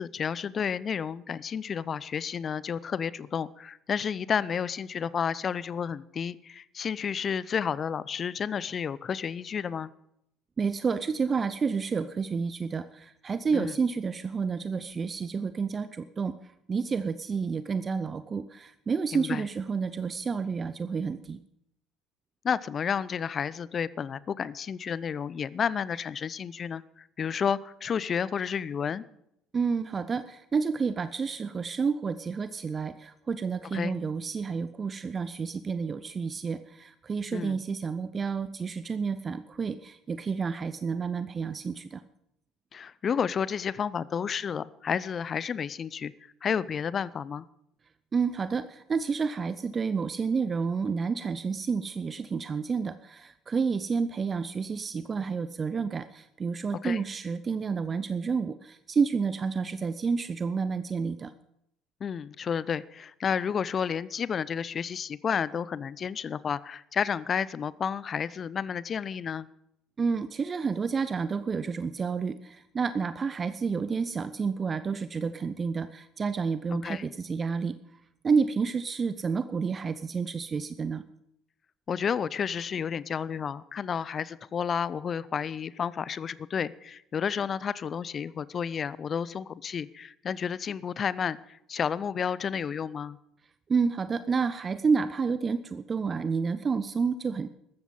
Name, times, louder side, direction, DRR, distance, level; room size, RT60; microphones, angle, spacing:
voice 1, 0.0-9.9 13.5-13.8 19.1-19.4 22.4-29.0 33.7-33.9 37.3-37.6 42.7-46.1 46.4-47.5 56.8-57.0 62.0-69.5 76.8-77.0 81.9-93.2, left 7 dB, 40° left, 20 dB, 0.6 m, -31 dB
voice 2, 10.6-16.3 16.7-21.4 29.5-42.0 48.1-61.3 70.0-77.7 78.2-81.0 93.7-97.5, right 5 dB, 30° right, 13 dB, 0.7 m, -30 dB
14.5 x 13.0 x 5.5 m, 0.76 s
figure-of-eight pair, 55°, 0 cm